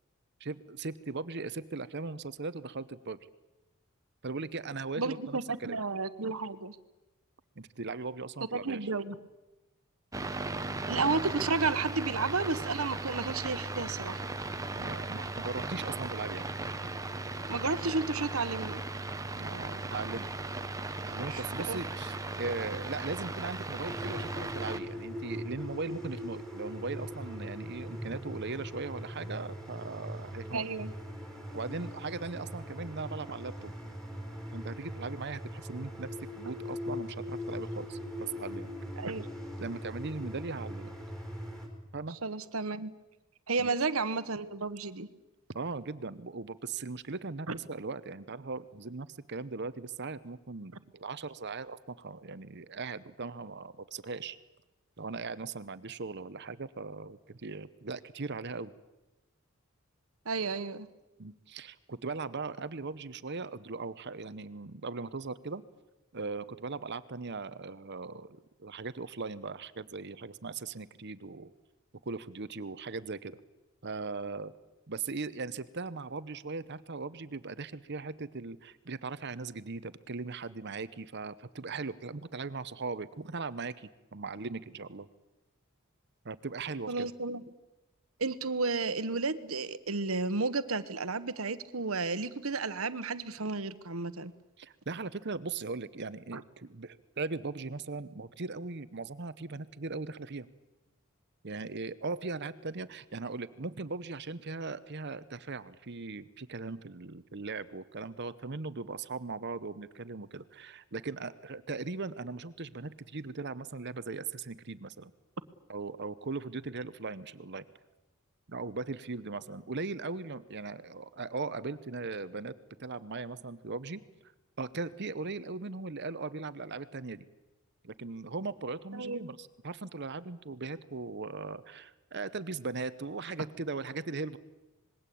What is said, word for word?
شف- سبت بابجي، سبت الافلام والمسلسلات ودخلت في بابجي. فانا بقول لك ايه، انا هواياتي برضه بابجي نفس كانت الكلام. أكلة كل حاجة. انت بتلعبي بابجي اصلا ما كانت أكلة بتلعبيهاش؟ الجو. لا، هو أنا كنت بتفرج على حد بيلعبها، بس أنا ما كان- ما كانش ليا فيها الصراحة. ما جربتيش اصلا تلعبيها؟ ما جربتش، وأنت مش هتعلمني. هعلمك. هعلمك بس بصي. ماشي. آه لا، لازم يكون عندك موبايل حلو عشان تعرفي تلعبي. يعني انت لان الموبايل ممكن يخنقك، لو الموبايل اصلا يعني ايه امكانياته قليله شويه ولا حاجه فهيخنقك. أيوه. وبعدين حاجه تانيه اصلا كمان ان انا بلعب على اللابتوب. فانت هتيجي تلعبي معايا هتحس ان انت نفسك بوت اصلا ومش هتعرفي تلعبي خالص، بس هعلمك. أيوه. لما تعملي لي الميداليه هعلمك. فاهمه؟ خلاص تمام. هي ماشي. مزاج عامة بابجي دي. اه جدا. وب- بس مشكلتها انها بتسرق الوقت. يعني انت عارفه زي نفس الكلام دلوقتي بالساعات، ممكن عشر ساعات اصلا خ- يعني قاعد قدامها ما ما بسيبهاش. لو انا قاعد مثلا ما عنديش شغل ولا حاجه فكتير، لا كتير عليها قوي. أيوه أيوه. كنت بلعب بقى قبل بابجي بشويه أدل- او ح- يعني قبل ما تظهر كده. آه كنت بلعب العاب تانية، آه حاجات اوف لاين بقى، حاجات زي حاجه اسمها اساسين كريد وكول اوف ديوتي وحاجات زي كده. آه بس ايه يعني سبتها مع بابجي شويه. انت عارفه بابجي بيبقى داخل فيها حته ال... بتتعرفي على ناس جديده، بتكلمي حد معاكي ف... فبتبقى حلوه. ممكن تلعبي مع صحابك، ممكن العب معاكي لما اعلمك ان شاء الله. فبتبقى حلوه في خلاص كده. تمام. انتوا آه، الولاد، آه، الموجة بتاعت الألعاب بتاعتكوا، آه، ليكوا كده ألعاب محدش بيفهمها غيركم عامة. لا على فكره بصي هقول لك يعني إيه، لعبه بابجي مثلا ما هو كتير قوي، معظمها في بنات كتير قوي داخله فيها. يعني إيه، اه في العاب تانية. يعني هقول لك ممكن بابجي عشان فيها فيها تفاعل في في كلام في ال- في اللعب والكلام دوت، فمنه بيبقى اصحاب مع بعض وبنتكلم وكده. لكن أ- تقريبا انا ما شفتش بنات كتير بتلعب مثلا لعبه زي اساسن كريد مثلا، او او كول اوف ديوتي اللي هي الاوفلاين مش الاونلاين، او باتل فيلد مثلا. قليل قوي لما- يعني اه قابلت نا- بنات بتلعب معايا مثلا في بابجي. اه كان في قليل قوي منهم اللي قال اه بيلعب الالعاب التانيه دي. لكن هما بطبيعتهم مش أيوة. جيمرز. انت عارف انتوا الالعاب انتوا بيهاتكوا آه، آه، تلبيس بنات وحاجات كده، والحاجات اللي هي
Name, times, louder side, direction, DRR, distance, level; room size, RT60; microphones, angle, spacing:
voice 1, 0.4-3.2 4.2-5.8 7.6-8.8 14.8-16.4 19.3-20.3 21.0-30.7 31.5-33.7 34.5-38.7 39.6-40.9 41.9-42.2 43.6-43.8 45.5-54.4 55.0-58.7 61.2-65.6 66.1-71.5 72.1-73.4 73.8-74.5 74.9-85.1 86.2-87.1 94.6-100.5 101.4-115.1 115.7-117.7 118.5-124.0 124.6-127.3 127.8-134.4, right 3 dB, 50° right, 15 dB, 0.9 m, -39 dB
voice 2, 5.0-6.8 8.5-9.2 10.9-14.2 17.5-18.8 21.3-21.8 30.5-30.9 39.0-39.3 42.2-42.9 43.5-45.1 47.5-47.6 60.2-60.9 86.9-87.4 88.2-94.3 96.3-96.4 128.9-129.3, right 3 dB, 70° right, 14 dB, 1.3 m, -32 dB
sound 1, 10.1-24.8, right 2 dB, 15° right, 1.1 m, -37 dB
Mirage on Mars, 23.8-41.7, equal, 5° left, 4.8 m, -41 dB
26.5 x 21.0 x 8.6 m, 1.0 s
head